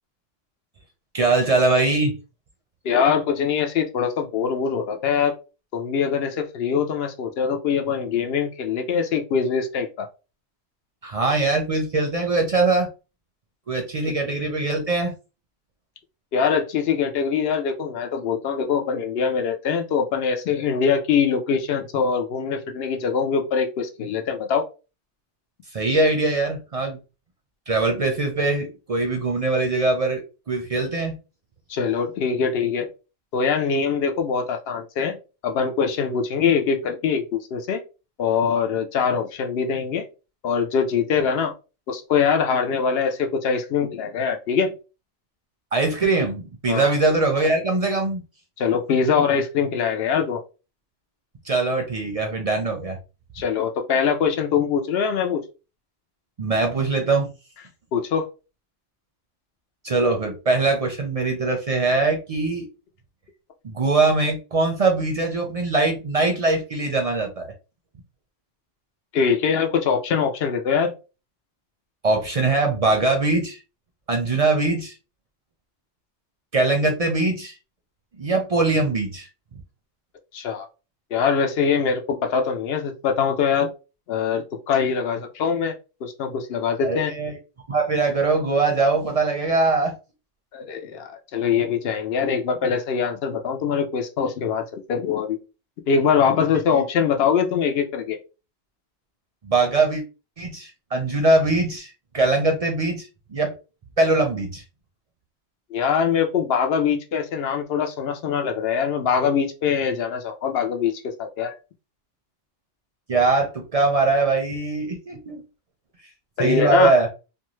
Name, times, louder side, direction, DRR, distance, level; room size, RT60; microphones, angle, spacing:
voice 1, 1.1-2.1 11.0-12.9 13.7-15.1 25.7-27.0 27.7-30.2 30.5-31.2 45.7-48.2 51.4-53.0 56.4-57.3 59.8-62.7 63.6-67.5 72.0-73.6 74.1-74.9 76.5-77.5 78.2-79.3 86.8-87.3 87.7-89.9 96.7-96.8 99.4-100.0 100.4-103.5 104.0-104.6 113.1-115.4 116.4-117.1, right 3 dB, 45° right, 3 dB, 0.5 m, -22 dB
voice 2, 2.8-5.3 5.7-10.1 14.1-14.2 16.3-24.6 31.7-32.9 33.3-35.2 35.4-37.8 38.2-40.0 40.4-41.5 41.9-44.7 46.7-46.9 48.6-50.4 53.4-55.4 57.9-58.2 69.1-70.9 80.3-80.7 81.1-83.7 84.1-85.7 86.0-87.1 90.5-95.4 95.9-98.2 105.7-111.6 116.4-116.9, left 6 dB, 75° left, 5 dB, 0.8 m, -23 dB
2.6 x 2.2 x 3.0 m, 0.31 s
omnidirectional pair, 1.0 m